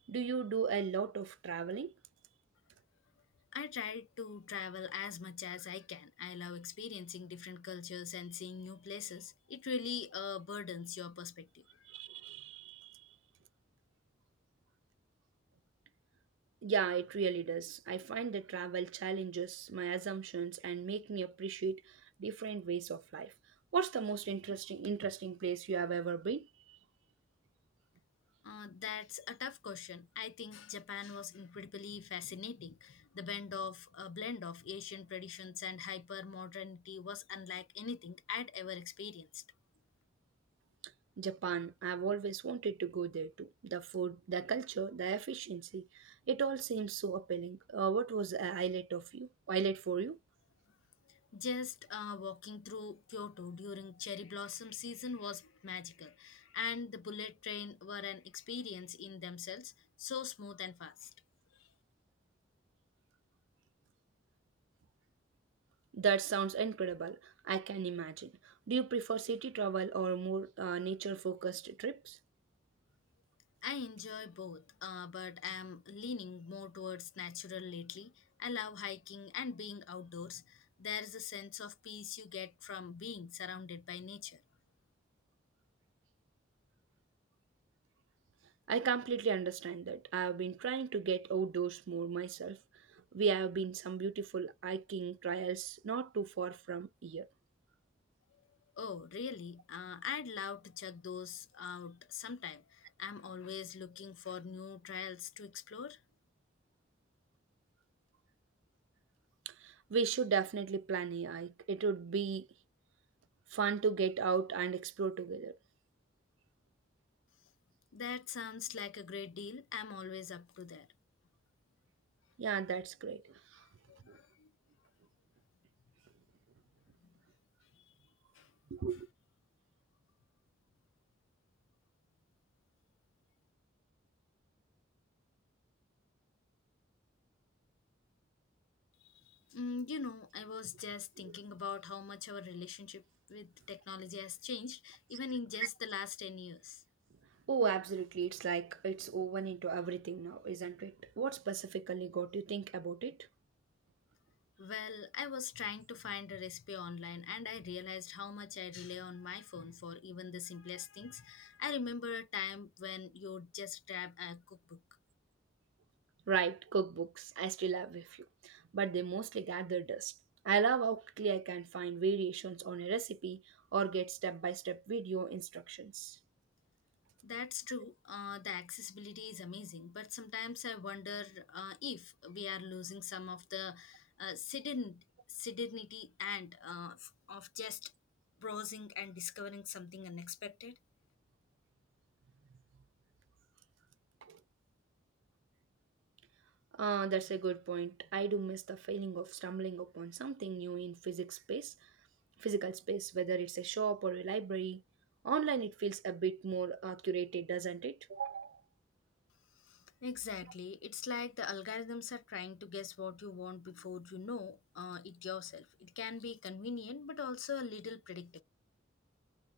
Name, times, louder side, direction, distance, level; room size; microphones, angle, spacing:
voice 1, 0.1-1.9 11.9-13.0 16.6-23.3 23.7-26.5 41.2-50.2 65.9-72.2 88.7-92.6 93.1-97.3 109.5-112.5 113.5-115.6 122.4-123.6 128.7-129.1 147.5-153.2 166.3-170.1 170.4-173.4 173.7-176.2 194.2-194.4 196.7-201.7 202.4-204.8 205.2-208.6, right 6 dB, 80° right, 0.4 m, -36 dB
voice 2, 3.5-11.9 28.4-39.4 51.1-59.7 60.0-61.1 73.6-84.4 98.8-106.0 117.9-120.9 123.9-124.5 127.0-127.1 128.3-128.5 139.2-143.0 143.3-146.8 154.6-164.8 177.2-185.0 185.3-187.9 188.4-190.8 209.7-218.4, left 6 dB, 85° left, 0.5 m, -42 dB
3.1 x 2.5 x 4.0 m
head